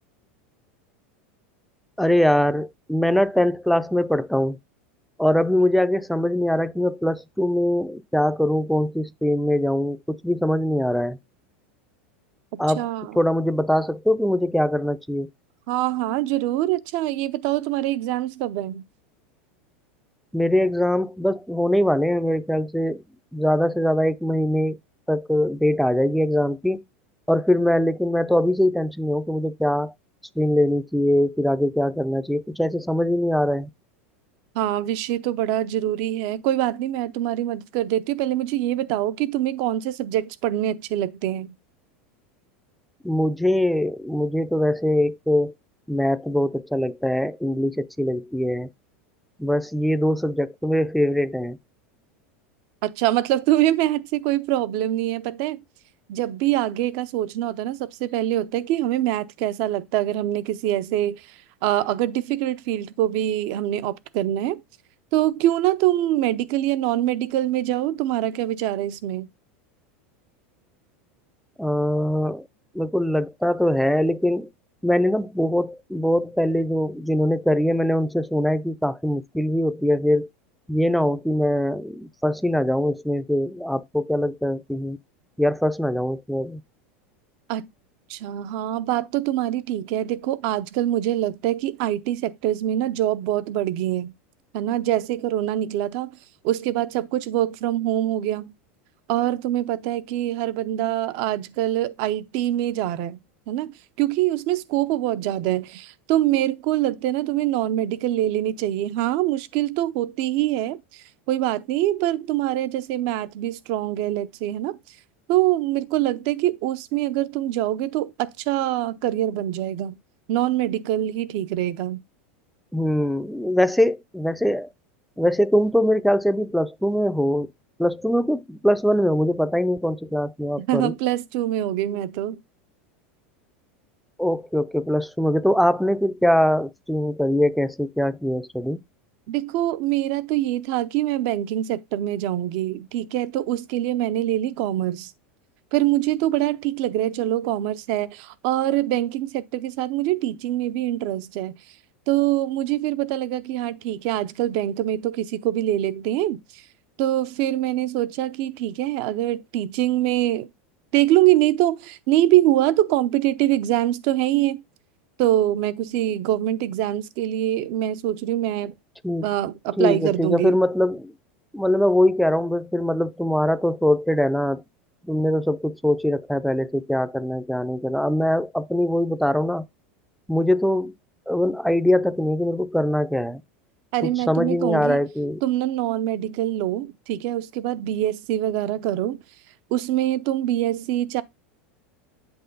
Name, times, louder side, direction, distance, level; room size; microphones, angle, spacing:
voice 1, 2.0-4.6 5.2-11.2 12.6-12.9 13.1-15.3 20.3-23.0 23.3-24.8 25.1-26.8 27.3-29.9 30.4-33.7 43.0-45.5 45.9-48.7 49.4-51.6 71.6-72.4 72.7-74.5 74.8-80.3 80.7-85.0 85.4-86.6 122.7-124.7 125.2-127.5 127.8-130.9 134.2-138.8 169.0-169.3 169.8-171.1 171.5-174.6 175.0-179.7 180.3-180.9 181.3-183.4 184.0-185.4, left 1 dB, ahead, 0.5 m, -22 dB
voice 2, 12.8-13.2 15.7-18.8 34.5-41.5 52.8-55.6 56.1-61.2 61.6-64.6 65.1-69.3 87.5-87.7 88.1-94.1 94.5-96.1 96.4-98.5 99.1-103.2 103.5-114.8 115.3-119.9 120.3-122.0 130.6-132.4 139.3-145.1 145.7-151.6 152.1-156.4 157.0-160.5 160.9-164.6 165.2-168.7 169.2-170.6 183.9-185.0 185.4-189.2 189.7-191.2, right 13 dB, 60° right, 0.7 m, -24 dB
8.1 x 3.3 x 5.3 m
supercardioid pair, 120°, 7 cm